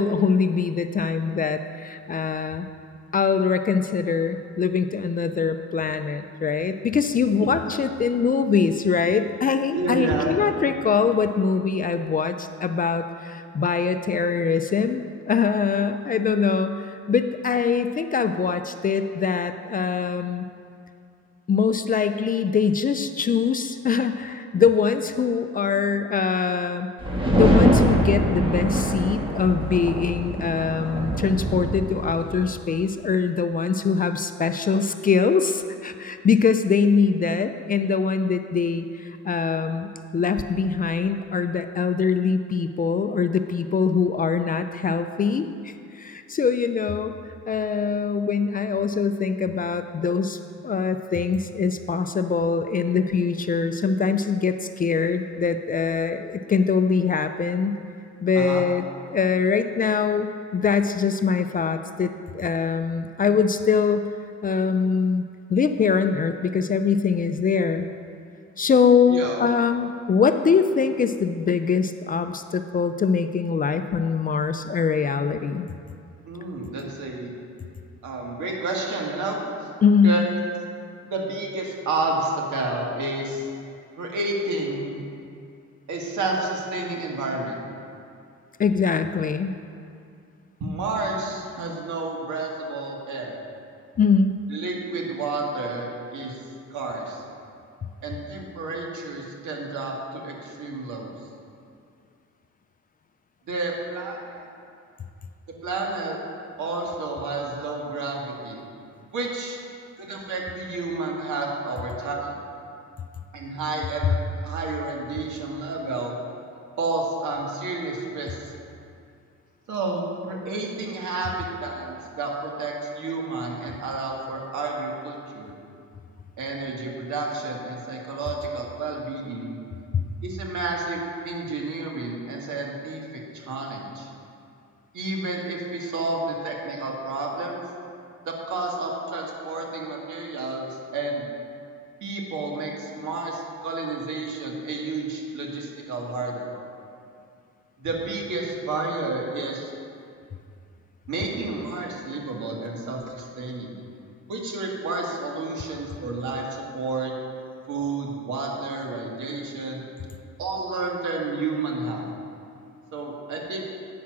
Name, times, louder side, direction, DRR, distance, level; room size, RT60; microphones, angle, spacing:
voice 1, 0.0-2.7 3.1-20.4 21.5-26.9 27.3-47.1 47.5-57.8 58.2-58.8 59.1-64.1 64.4-65.2 65.5-67.9 68.6-75.7 79.8-80.1 88.6-89.5 94.0-94.4 129.9-130.0, left 5 dB, 30° left, 9 dB, 0.4 m, -23 dB
voice 2, 9.7-10.3 58.3-58.6 69.1-69.4 76.3-77.4 78.0-79.4 80.0-80.2 81.1-83.5 84.0-84.9 85.9-87.6 90.6-93.4 94.5-96.4 96.7-97.2 98.0-101.1 103.5-104.5 105.5-106.2 106.6-108.6 109.1-109.6 110.0-112.4 113.3-114.2 114.4-116.2 116.8-118.5 119.7-125.5 126.4-129.5 130.2-134.1 134.9-137.6 138.2-141.2 142.0-146.6 147.8-149.7 151.1-153.8 154.3-157.1 157.7-159.8 160.4-162.1 162.9-163.6, right 3 dB, 75° right, 0 dB, 1.7 m, -30 dB
storm hit, 27.0-32.5, right 1 dB, 15° right, 1.5 m, -23 dB
8.5 x 6.0 x 5.9 m, 2.4 s
cardioid pair, 90°, 30 cm